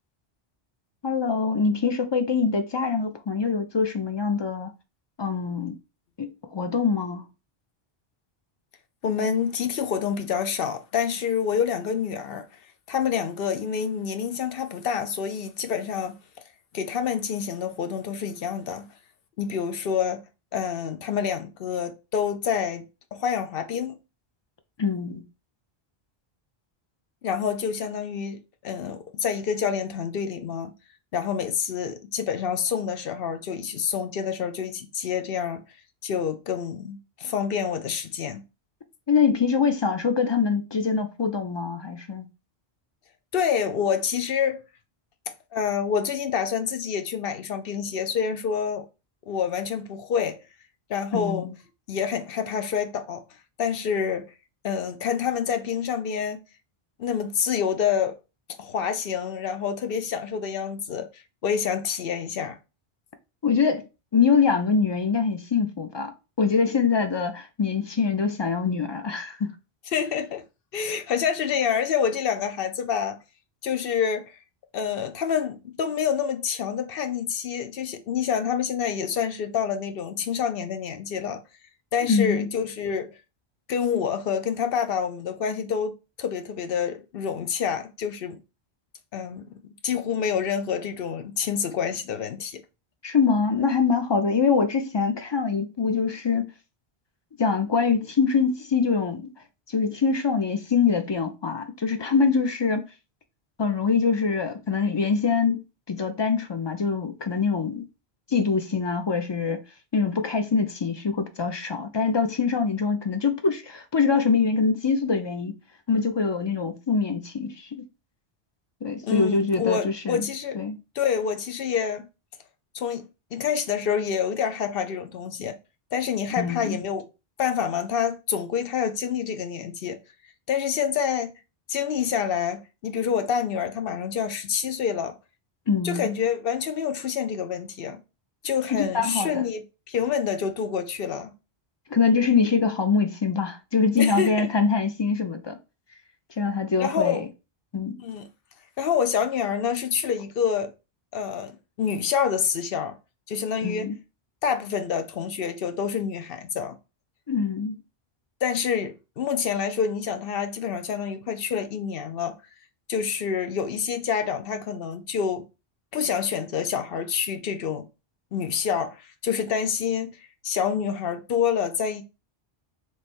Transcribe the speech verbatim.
Hello，你平时会跟你的家人和朋友有做什么样的嗯活动吗？我们集体活动比较少，但是我有两个女儿，她们两个因为年龄相差不大，所以基本上给她们进行的活动都是一样的。你比如说，嗯，她们两个都在花样滑冰，嗯然后就相当于，嗯，在一个教练团队里嘛，然后每次基本上送的时候就一起送，接的时候就一起接，这样就更方便我的时间。那你平时会享受跟他们之间的互动吗？还是对，我其实。呃，我最近打算自己也去买一双冰鞋，虽然说我完全不会，然后嗯也很害怕摔倒，但是，嗯、看他们在冰上边那么自由的滑行，然后特别享受的样子，我也想体验一下。我觉得你有两个女儿应该很幸福吧？我觉得现在的年轻人都想要女儿。好像是这样，而且我这两个孩子吧，就是，呃，他们都没有那么强的叛逆期，就是你想，他们现在也算是到了那种青少年的年纪了，但是嗯就是跟我和跟他爸爸，我们的关系都特别特别的融洽，就是，嗯，几乎没有任何这种亲子关系的问题。是吗？那还蛮好的，因为我之前看了一部，就是讲关于青春期这种，就是青少年心理的变化，就是他们就是很容易，就是可能原先比较单纯嘛，就可能那种嫉妒心啊，或者是那种不开心的情绪会比较少，但是到青少年之后，可能就不知不知道什么原因，可能激素的原因，他们就会有那种负面情绪。对，所以我就嗯，觉得就我我是其实对。对我其实也从一开始的时候也有点儿害怕这种东西，但是你害怕也没嗯。有办法嘛，他总归他要经历这个年纪，但是现在经历下来，你比如说我大女儿，她马上就要十七岁了，就感嗯，觉完全没有出现这个问题啊，就我觉得很蛮好的。顺利平稳的就度过去了。可能就是你是一个好母亲吧，就是经常跟人谈谈心什么的，这样他就然后会，嗯嗯，然后我小女儿呢是去了一个呃女校的私校，就相当于嗯大部分的同学就都是女孩子，嗯但是目前来说，你想她基本上相当于快去了一年了，就是有一些家长他可能就不想选择小孩儿去这种女校，就是担心小女孩儿多了在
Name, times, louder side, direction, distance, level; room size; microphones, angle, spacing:
voice 1, 1.0-4.7 5.2-5.7 6.2-7.2 24.8-25.2 39.1-42.3 51.1-51.5 63.4-63.8 64.1-69.5 82.1-82.5 93.0-96.4 97.4-99.2 99.7-102.8 103.6-107.9 108.3-109.6 109.9-115.5 115.9-117.8 118.8-120.3 120.5-120.8 126.4-126.8 135.7-136.1 138.9-139.4 141.9-145.6 146.4-147.2 147.7-147.9 153.6-153.9 157.3-157.8, left 5 dB, 45° left, 0.3 m, -24 dB
voice 2, 9.0-12.5 12.9-16.2 16.7-18.8 19.4-20.2 20.5-24.0 27.2-30.7 31.1-35.6 36.0-38.4 43.3-44.6 45.5-48.9 49.3-50.4 50.9-51.5 51.9-53.2 53.6-54.3 54.6-56.4 57.0-58.2 58.6-62.6 69.9-70.4 70.7-73.2 73.6-74.4 74.7-81.4 81.9-83.1 83.7-88.4 89.1-89.5 89.8-92.6 119.0-120.6 121.0-122.1 122.7-125.6 125.9-127.1 127.4-130.0 130.5-131.3 131.7-135.2 135.8-138.0 138.4-141.3 144.0-144.5 146.8-147.2 148.0-148.2 148.8-150.7 151.1-151.5 151.8-153.0 153.3-153.9 154.4-156.8 158.4-162.3 162.9-165.4 165.9-167.9 168.3-172.0, left 7 dB, 70° left, 0.8 m, -27 dB
3.3 x 3.1 x 4.2 m
omnidirectional pair, 1.0 m